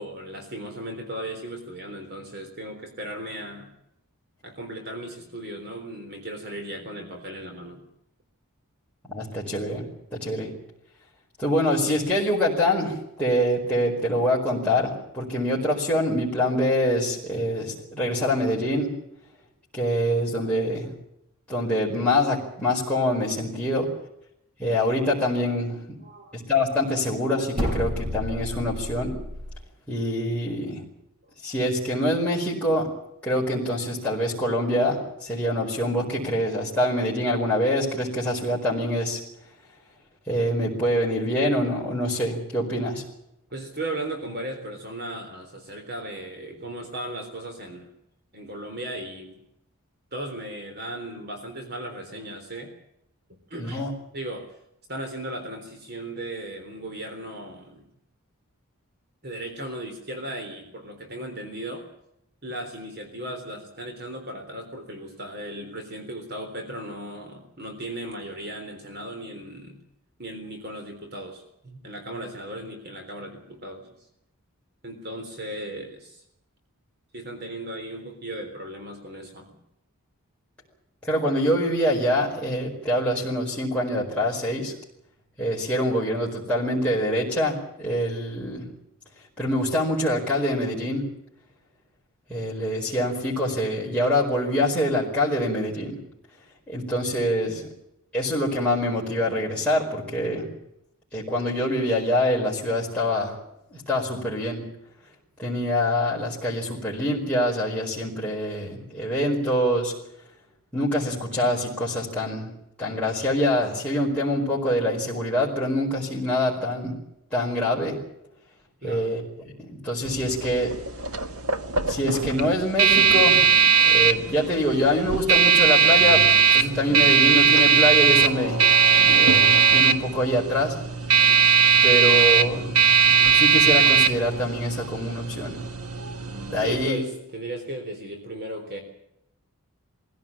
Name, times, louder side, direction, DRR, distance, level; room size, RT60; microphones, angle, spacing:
voice 1, 0.0-3.7 4.4-7.8 26.0-26.4 43.5-47.9 48.3-49.4 50.1-52.7 53.5-53.8 54.1-54.5 54.9-57.9 59.2-61.9 62.4-69.8 70.2-73.9 74.8-76.2 77.1-79.5 118.8-119.2 136.6-138.8, right 1 dB, 50° right, 4 dB, 3.8 m, -36 dB
voice 2, 9.1-10.6 11.4-18.9 19.7-20.9 21.5-23.9 24.6-25.8 26.3-29.2 29.9-30.8 31.4-32.9 33.2-39.2 40.3-43.0 53.6-53.9 81.0-84.7 85.4-88.7 89.4-91.1 92.3-96.0 96.7-97.7 98.1-100.5 101.1-103.4 103.7-104.7 105.4-109.9 110.7-112.5 112.8-117.0 117.3-118.0 118.8-119.2 119.6-120.8 121.9-123.5 123.8-128.6 129.0-130.7 131.8-132.7 133.3-135.6 136.5-137.0, left 1 dB, 5° left, -6 dB, 4.9 m, -25 dB
sound 1, 27.5-29.6, left 1 dB, 20° right, 6.4 m, -30 dB
sound 2, 120.1-136.9, right 6 dB, 90° right, 1.7 m, -19 dB
21.5 x 16.5 x 8.8 m, 0.79 s
head